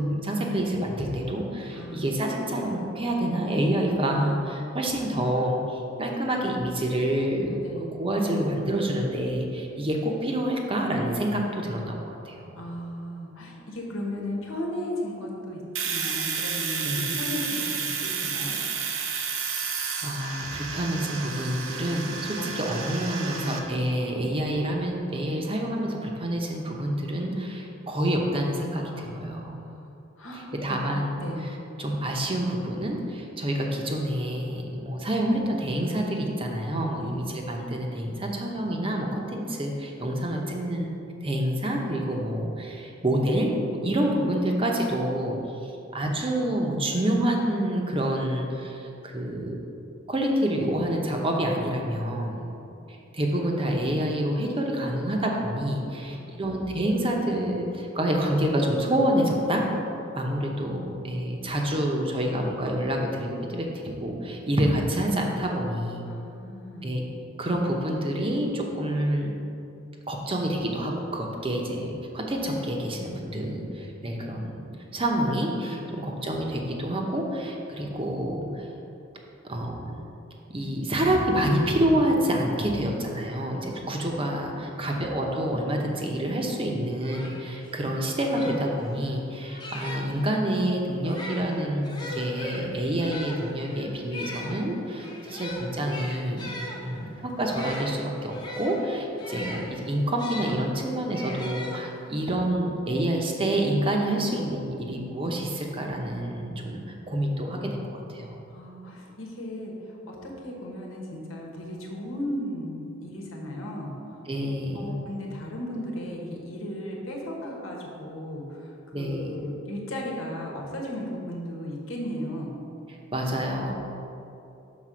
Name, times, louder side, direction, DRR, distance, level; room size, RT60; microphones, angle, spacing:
voice 1, 0.0-12.5 16.8-17.1 20.0-29.6 30.6-31.2 31.8-40.9 41.2-43.5 43.8-45.4 45.9-49.6 50.1-52.4 53.1-59.7 60.2-66.0 66.8-67.0 67.4-69.3 70.1-74.6 74.9-78.7 79.4-80.0 80.5-106.8 107.1-108.4 114.3-114.9 118.9-119.4 123.1-123.7, right 1 dB, 25° right, 1 dB, 0.8 m, -27 dB
voice 2, 1.7-2.3 7.6-7.9 12.6-15.6 15.9-18.5 22.3-22.8 23.3-23.7 28.8-29.9 30.2-31.4 37.0-37.3 40.0-40.8 52.3-52.6 55.9-56.5 66.1-66.9 75.8-76.0 84.6-85.0 96.6-97.3 108.5-114.2 114.7-122.6, left 1 dB, 90° left, -1 dB, 1.3 m, -36 dB
Domestic sounds home sounds, 15.8-23.6, right 6 dB, 80° right, 0.7 m, -31 dB
sound 1, 86.6-86.7 87.0-90.3 91.0-100.6 101.1-102.2, left 1 dB, 20° left, 0.9 m, -39 dB
5.9 x 4.3 x 6.2 m, 2.7 s
head